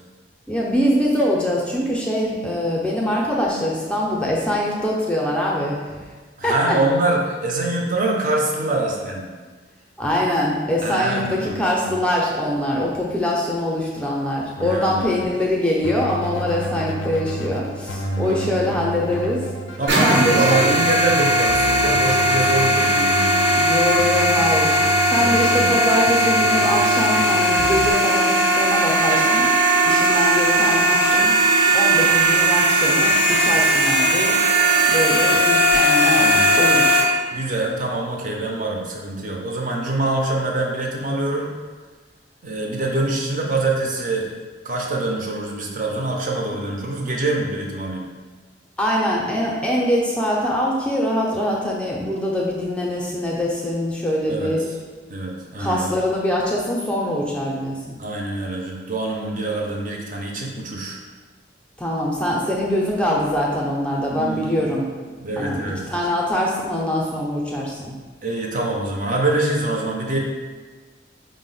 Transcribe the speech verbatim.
Ya biz biz olacağız çünkü şey e, benim arkadaşlar İstanbul'da Esenyurt'ta oturuyorlar abi. Ha, onlar Esenyurt'tan Karslılar aslında. Aynen Esenyurt'taki Karslılar onlar, o popülasyonu oluşturanlar. Oradan Ha. peynirleri geliyor ama onlar Esenyurt'ta yaşıyor. O işi öyle hallederiz. Ama Sen de işte bağlı yerler de yaparsın. Ya boş bir yer olur değil. yo yo hayır. Sen de işte pazartesi günü akşam hani gece falan işlerine bakarsın. İşinden geri kalmazsın. on dokuzunun akşamı uçarsın abi. Böyle bir tane olur. Güzel, tamam, okey, ben varım, sıkıntı yok. O zaman Cuma akşamına ben biletimi alıyorum. Ee, bir de dönüş için de pazartesi kaçta dönmüş oluruz biz Trabzon'a? Akşama doğru dönmüş oluruz. Gece mi biletimi alayım? Aynen en, en geç saate al ki rahat rahat hani burada da bir dinlenesin edesin şöyle bir Evet, evet, aynen öyle. kaslarını bir açasın sonra uçar binesin. Aynen öyle. Doğan'ın biralardan bir iki tane içip uçuş. Tamam sen senin gözün kaldı zaten onlarda ben Hmm. biliyorum. Evet, Hani evet. iki tane atarsın ondan sonra uçarsın. İyi, tamam o zaman. Haberleşiriz sonra o zaman. Bir de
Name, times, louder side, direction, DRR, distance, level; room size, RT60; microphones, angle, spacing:
voice 1, 0.5-5.8 6.4-6.8 10.0-19.4 20.0-20.6 23.6-24.8 25.0-29.5 29.8-31.3 31.7-34.4 34.9-36.9 48.8-54.7 55.6-57.9 61.8-64.9 65.4-67.9, left 1 dB, 5° left, -3 dB, 0.5 m, -23 dB
voice 2, 6.4-9.3 10.8-11.6 14.6-15.4 18.0-18.7 19.8-23.5 25.2-25.7 36.1-36.6 37.3-41.5 42.4-44.3 44.6-48.1 54.3-54.5 55.1-56.0 58.0-61.0 64.1-64.6 65.2-66.0 68.2-70.2, right 2 dB, 45° right, 0 dB, 0.5 m, -25 dB
Keyboard (musical), 15.8-27.9, equal, 90° left, 0.4 m, -31 dB
sound 1, 19.9-37.0, right 1 dB, 85° right, 0.8 m, -18 dB
4.8 x 2.1 x 3.8 m, 1.4 s
head